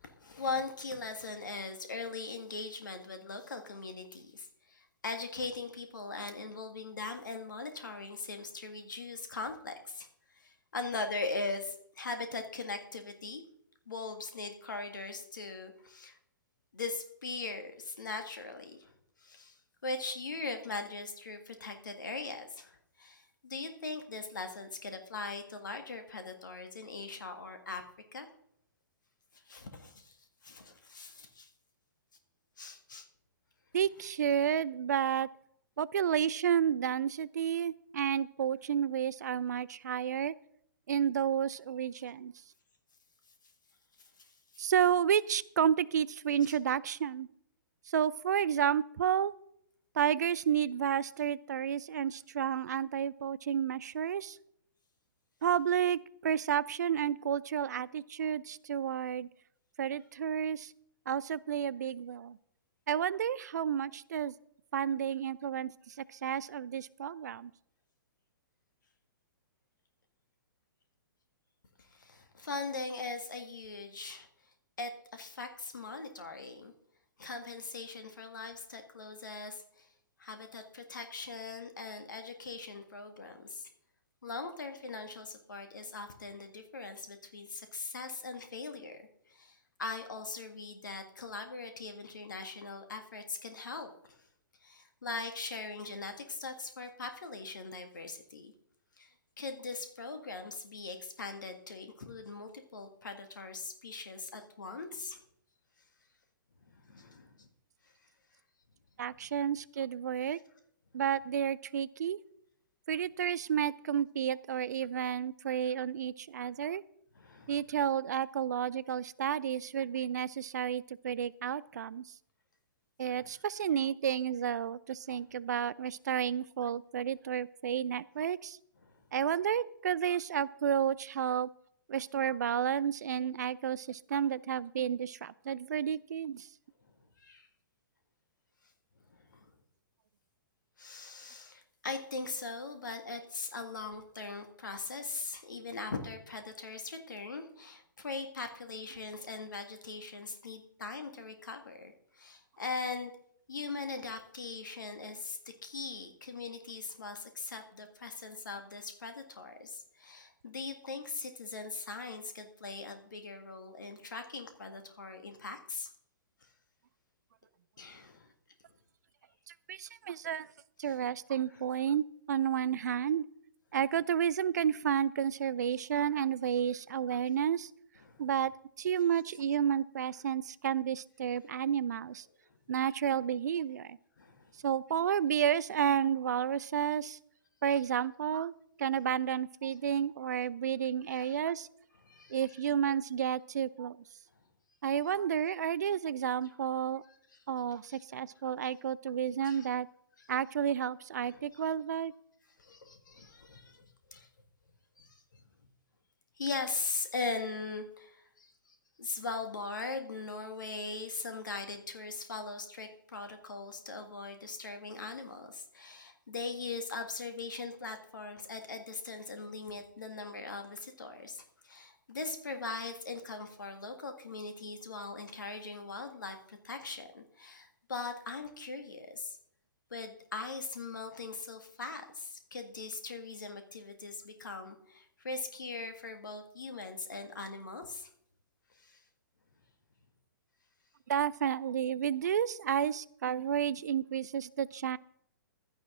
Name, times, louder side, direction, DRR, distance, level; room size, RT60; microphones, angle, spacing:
voice 1, 0.0-13.4 13.9-16.2 16.7-18.9 19.2-19.6 19.8-27.8 28.1-28.3 29.3-30.2 30.4-31.5 32.6-33.1 44.0-44.7 71.8-74.3 74.8-76.7 77.2-79.9 80.2-83.7 84.2-94.2 94.6-98.5 99.0-105.2 106.7-107.5 117.2-117.5 123.1-123.3 128.8-129.0 137.2-137.5 139.1-139.5 140.8-153.1 153.5-165.9 167.8-168.3 170.8-170.9 178.0-178.3 182.9-183.0 184.2-184.5 191.1-191.3 192.0-192.4 199.4-199.7 200.2-200.3 201.3-201.4 202.6-204.3 205.0-205.4 206.4-229.4 229.9-238.1 238.7-239.0, left 4 dB, 65° left, 6 dB, 1.9 m, -40 dB
voice 2, 33.7-35.3 35.8-40.3 40.9-42.3 44.6-47.3 47.9-49.3 50.0-54.4 55.4-59.3 59.8-60.7 61.1-62.4 62.9-64.4 64.7-67.5 109.0-110.4 110.9-112.2 112.9-116.8 117.5-122.0 123.0-128.6 129.1-131.5 131.9-136.5 169.5-170.5 170.8-173.2 173.7-177.7 178.2-178.5 178.8-182.3 182.7-184.0 184.6-187.2 187.6-188.5 188.8-191.7 192.3-194.0 194.8-197.0 197.5-199.9 200.3-202.1 241.1-245.0, right 9 dB, 55° right, 20 dB, 0.5 m, -31 dB
15.0 x 12.0 x 3.8 m, 0.71 s
figure-of-eight pair, 120°, 11 cm